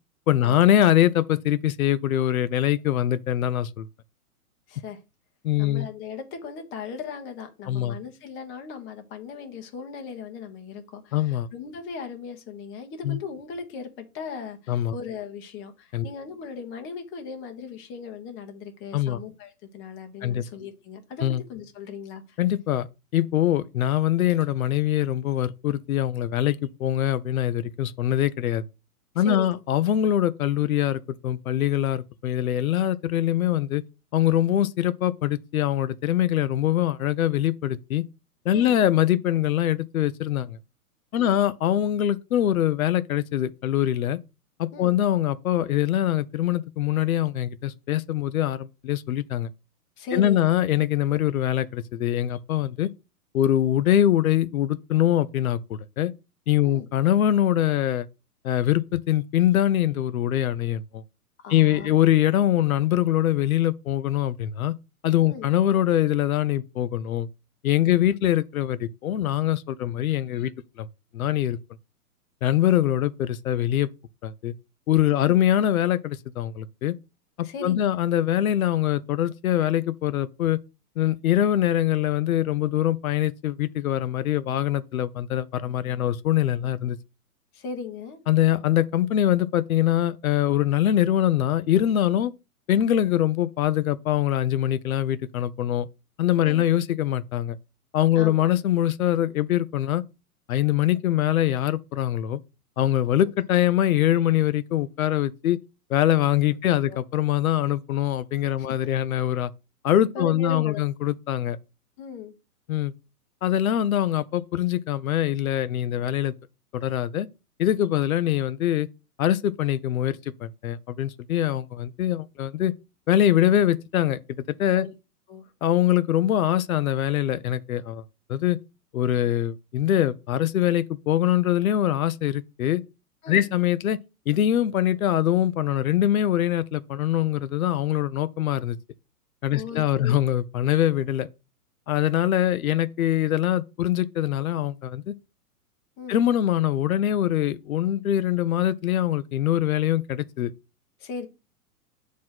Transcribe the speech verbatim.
இப்ப நானே அதே தப்ப திருப்பி செய்யக்கூடிய ஒரு நிலைக்கு வந்துட்டேன்னு தான் நான் சொல்வேன். ச்சே! நம்மள ம். அந்த இடத்துக்கு வந்து தள்ளுறாங்க தான். நம்ம ஆமா, மனசு இல்லனாலும் நம்ம அத பண்ண வேண்டிய சூழ்நிலையில வந்து நம்ம இருக்கோம். ஆமா, ரொம்பவே அருமையா சொன்னீங்க. இது ம். வந்து உங்களுக்கு ஏற்பட்ட ஆமா. ஒரு விஷயம். நீங்க கண்டிப்பா. வந்து உங்களுடைய மனைவிக்கும் இதே மாதிரி விஷயங்கள் வந்து நடந்திருக்கு. ஆமா. சமூக அழுத்தத்தினால அப்படின்னு வந்து கண்டிப்பா. சொல்லியிருக்கீங்க. அத ம். பத்தி கொஞ்சம் சொல்றீங்களா? கண்டிப்பா. இப்போ நான் வந்து என்னோட மனைவிய ரொம்ப வற்புறுத்தி அவங்கள வேலைக்கு போங்க அப்படின்னு நான் இதுவரைக்கும் சொன்னதே கிடையாது. ஆனா, சரி. அவங்களோட கல்லூரியா இருக்கட்டும், பள்ளிகளா இருக்கட்டும், இதுல எல்லா துறையிலயுமே வந்து அவங்க ரொம்பவும் சிறப்பா படிச்சு, அவங்களோட திறமைகள ரொம்பவும் அழகா வெளிப்படுத்தி, நல்ல ம். மதிப்பெண்கள்லாம் எடுத்து வச்சிருந்தாங்க. ஆனா, அவங்களுக்கு ஒரு வேலை கிடைச்சது கல்லூரியில. அப்போ ம். வந்து அவங்க அப்பா இதெல்லாம் நாங்க திருமணத்துக்கு முன்னாடியே அவங்க என்கிட்ட பேசம்போதே ஆரம்பத்திலேயே சொல்லிட்டாங்க. சரி. என்னன்னா, எனக்கு இந்த மாரி ஒரு வேலை கிடைச்சது. எங்க அப்பா வந்து, "ஒரு உடை உடை உடுத்தணும் அப்டின்னா கூட, நீ உன் ம். கணவனோட அ விருப்பத்தின் பின் தான் நீ இந்த ஒரு உடை அணியணும். நீ ஆஹா! ஒரு இடம் உன் நண்பர்களோட வெளில போகணும் அப்டின்னா, அது உன் ம். கணவரோட இதுல தான் நீ போகணும். எங்க வீட்ல இருக்கிற வரைக்கும், நாங்க சொல்ற மாரி எங்க வீட்டுக்குள்ள மட்டும் தான் நீ இருக்கணும். நண்பர்களோட பெருசா வெளிய போக்கூடாது." ஒரு அருமையான வேலை கிடைச்சது அவங்களுக்கு. அப்ப சரி. வந்து அந்த வேலையில அவங்க தொடர்ச்சியா வேலைக்கு போறப்போ, ம் இரவு நேரங்கள்ல வந்து ரொம்ப தூரம் பயணிச்சு வீட்டுக்கு வர மாரி வாகனத்துல வந்து வர மாரியான ஒரு சூழ்நிலைலாம் இருந்துச்சு. சரிங்க. அந்த அந்த கம்பெனி வந்து பார்த்தீங்கன்னா, அ ஒரு நல்ல நிறுவனம் தான். இருந்தாலும் பெண்களுக்கு ரொம்ப பாதுகாப்பா அவங்கள ஐந்து மணிக்கெல்லாம் வீட்டுக்கு அனுப்பணும். அந்த ம். மாரிலாம் யோசிக்க மாட்டாங்க. அவங்களோட ஆமா. மனசு முழுசா அது எப்படி இருக்கும்னா, ஐந்து மணிக்கு மேல யாரு போறாங்களோ, அவங்க வலுக்கட்டாயமா ஏழு மணி வரைக்கும் உட்கார வச்சு வேலை வாங்கிட்டு, அதுக்கப்புறமா தான் அனுப்பணும் அப்படிங்கிற மாதிரியான ஒரு அ- அழுத்தம் ஒரு வந்து அவங்களுக்கு நிறுவனம். அங்க குடுத்தாங்க. ம். ம். அதெல்லாம் வந்து அவங்க அப்பா புரிஞ்சுக்காம, "இல்ல நீ இந்த வேலையில தொ தொடராத. இதுக்கு பதிலா நீ வந்து அரசு பணிக்கு முயற்சி பண்ணு." அப்படின்னு சொல்லி அவங்க வந்து அவங்கள வந்து வேலைய விடவே வச்சுட்டாங்க. கிட்டத்தட்ட ஐயோ! அவங்களுக்கு ரொம்ப ஆசை அந்த வேலையில. எனக்கு அ அதாவது ஒரு இந்த அரசு வேலைக்கு போகணுன்றதுலயும் ஒரு ஆசை இருக்கு. அதே ம். சமயத்துல இதையும் பண்ணிட்டு அதுவும் பண்ணணும். ரெண்டுமே ஒரே நேரத்துல பண்ணணுங்கிறது தான் அவங்களோட நோக்கமா இருந்துச்சு. ஓ! கடைசியில அவரு சரி. அவங்க பண்ணவே விடல. அதனால எனக்கு இதெல்லாம் புரிஞ்சுக்கிட்டதுனால, அவங்க வந்து ம். திருமணமான உடனே ஒரு ஒன்று, இரண்டு மாதத்திலேயே அவங்களுக்கு இன்னொரு வேலையும் கிடைச்சது. சரி.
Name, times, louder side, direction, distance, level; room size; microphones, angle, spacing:
voice 1, 0.3-3.9 5.4-5.9 7.7-8.0 11.1-11.5 13.0-13.2 14.7-14.9 15.9-16.1 18.9-19.2 20.2-20.4 21.2-21.4 22.4-22.9 23.1-28.6 29.2-33.8 34.1-38.0 38.4-40.6 41.1-44.2 44.6-49.5 50.1-52.9 53.3-56.1 56.5-58.1 58.4-61.0 61.5-64.7 65.0-67.3 67.6-70.5 70.8-70.9 71.1-71.6 72.4-73.9 74.2-74.5 74.9-77.0 77.4-80.6 81.0-87.0 88.3-92.3 92.7-95.9 96.2-97.6 97.9-100.0 100.5-102.4 102.8-105.6 105.9-109.5 109.8-111.6 112.7-112.9 113.4-116.3 116.7-117.3 117.6-118.9 119.2-122.7 123.1-124.9 125.6-128.0 128.3-128.6 128.9-132.8 133.3-134.0 134.3-138.8 139.4-141.3 141.9-145.1 146.1-150.5, left 12 dB, 65° left, 0.7 m, -23 dB
voice 2, 4.7-5.0 5.6-21.2 21.5-22.4 29.1-29.6 38.5-38.8 41.1-41.5 44.7-44.9 50.0-50.5 56.6-56.9 61.4-61.9 65.2-65.4 67.8-67.9 75.1-75.4 77.4-78.0 87.5-88.2 96.4-96.7 98.1-98.5 106.9-107.0 108.6-108.7 110.1-110.8 112.0-112.3 124.7-124.9 125.3-125.5 133.2-133.5 139.5-140.2 146.0-146.2 151.0-151.3, left 5 dB, 25° left, 1.2 m, -38 dB
7.5 x 3.1 x 5.8 m
hypercardioid pair, 125°, 46 cm